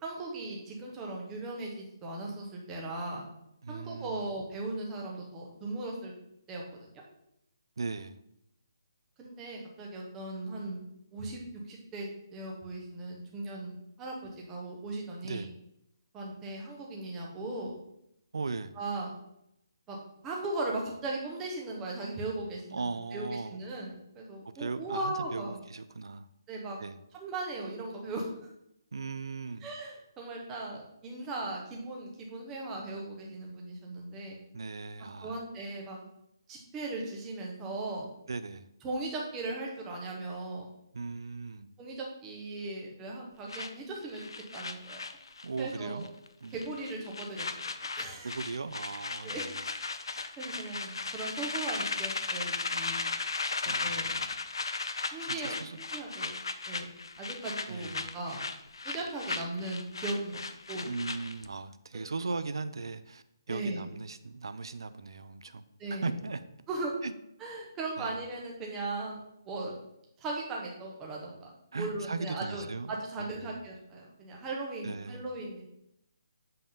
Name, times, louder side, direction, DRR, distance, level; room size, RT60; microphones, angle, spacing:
voice 1, 0.0-3.2 3.7-6.1 6.5-7.0 9.2-10.8 11.1-11.4 11.7-15.4 16.1-17.8 18.8-19.1 19.9-20.0 20.2-22.8 23.1-25.6 26.5-26.8 27.1-28.3 29.6-34.4 35.2-36.1 36.5-38.1 38.8-40.7 41.8-44.2 44.5-45.0 45.6-46.1 46.5-47.5 47.8-48.3 49.2-49.4 50.4-53.1 53.6-54.1 55.1-56.3 56.7-56.9 57.2-58.4 58.8-60.4 60.7-60.9 63.5-63.8 65.8-66.1 66.7-66.9 67.4-69.8 70.2-75.7, right 2 dB, 10° right, -2 dB, 0.9 m, -38 dB
voice 2, 3.6-4.3 7.8-8.2 15.2-15.5 18.3-18.7 22.7-23.6 24.5-26.3 26.8-27.0 28.9-29.7 34.5-35.4 38.3-38.7 40.9-41.7 45.4-46.1 46.4-46.5 48.2-49.6 53.6-54.3 55.2-55.8 57.7-58.1 60.8-65.6 65.9-66.4 67.0-67.1 68.0-68.2 71.7-73.6 74.8-75.2, right 4 dB, 80° right, 12 dB, 0.5 m, -38 dB
sound 1, 43.5-45.8 46.0-46.3 46.6-61.5, left 4 dB, 85° left, 0.6 m, -36 dB
7.6 x 3.7 x 5.5 m, 0.80 s
hypercardioid pair, 175°, 2 cm